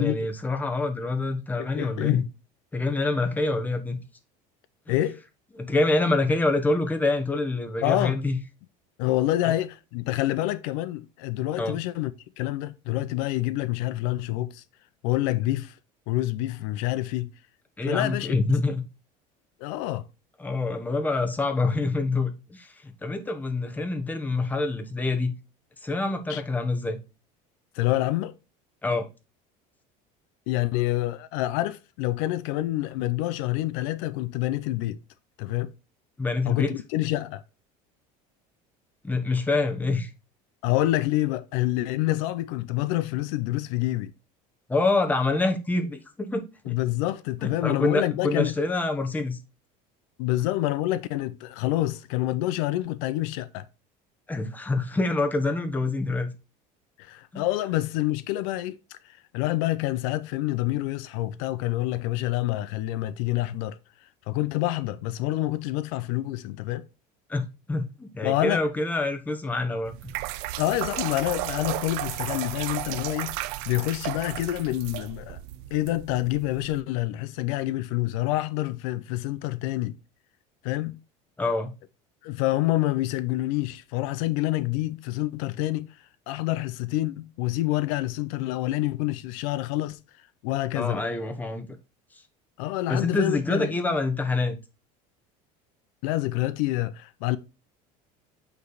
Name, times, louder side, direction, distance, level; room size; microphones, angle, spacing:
voice 1, 0.0-2.2 2.7-4.0 4.9-5.0 5.5-8.4 9.4-9.5 11.6-11.8 17.8-18.8 20.4-25.3 25.8-27.0 28.8-29.1 36.2-36.7 39.0-40.1 44.7-46.7 47.4-49.4 54.3-56.3 57.3-57.4 67.3-67.4 67.7-70.1 81.4-81.7 90.7-91.7 92.1-92.2 92.9-94.6, left 2 dB, 10° left, 1.0 m, -26 dB
voice 2, 1.6-2.3 4.9-5.2 7.8-8.2 9.0-14.6 15.0-15.7 16.1-17.3 17.9-18.4 19.6-20.0 26.3-26.4 27.7-28.4 30.5-35.0 35.4-35.7 36.5-37.4 40.6-44.1 46.7-48.5 50.2-53.7 57.0-58.8 59.0-63.8 64.3-66.9 68.2-68.6 70.6-73.4 73.7-75.4 75.7-80.0 80.6-81.0 82.2-85.9 86.3-90.0 90.4-91.0 92.6-93.7 96.0-97.4, left 16 dB, 80° left, 0.5 m, -27 dB
sound 1, 69.8-76.8, right 15 dB, 75° right, 0.5 m, -34 dB
8.2 x 3.3 x 3.9 m
cardioid pair, 135°, 17 cm